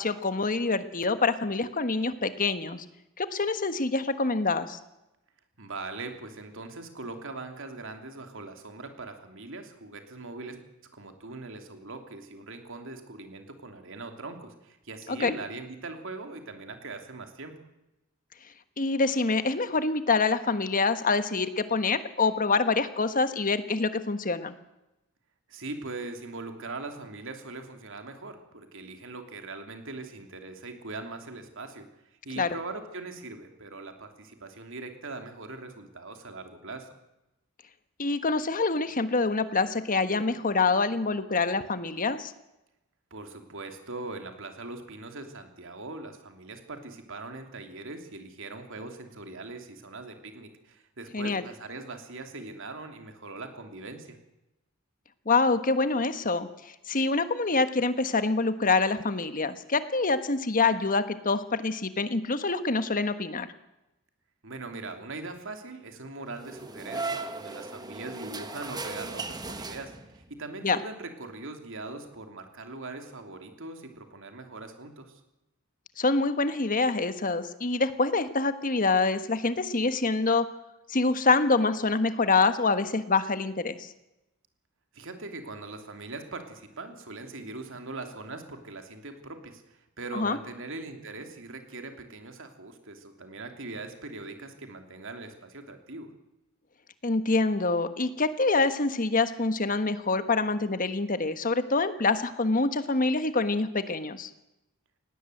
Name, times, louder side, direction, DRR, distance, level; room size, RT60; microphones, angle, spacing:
voice 1, 0.0-2.8 3.2-4.8 15.1-15.3 18.8-24.6 32.4-32.5 38.0-42.3 51.1-51.4 55.2-56.5 56.9-63.5 70.6-70.8 76.0-80.5 80.9-83.9 90.1-90.4 97.0-104.3, left 3 dB, 40° left, 11 dB, 1.3 m, -26 dB
voice 2, 5.6-10.6 10.8-17.5 25.5-36.9 43.1-54.2 64.4-75.2 84.9-96.1, right 3 dB, 60° right, 6 dB, 3.0 m, -41 dB
sound 1, 66.4-70.3, right 3 dB, 20° right, 1.4 m, -37 dB
19.0 x 17.5 x 7.9 m, 0.92 s
head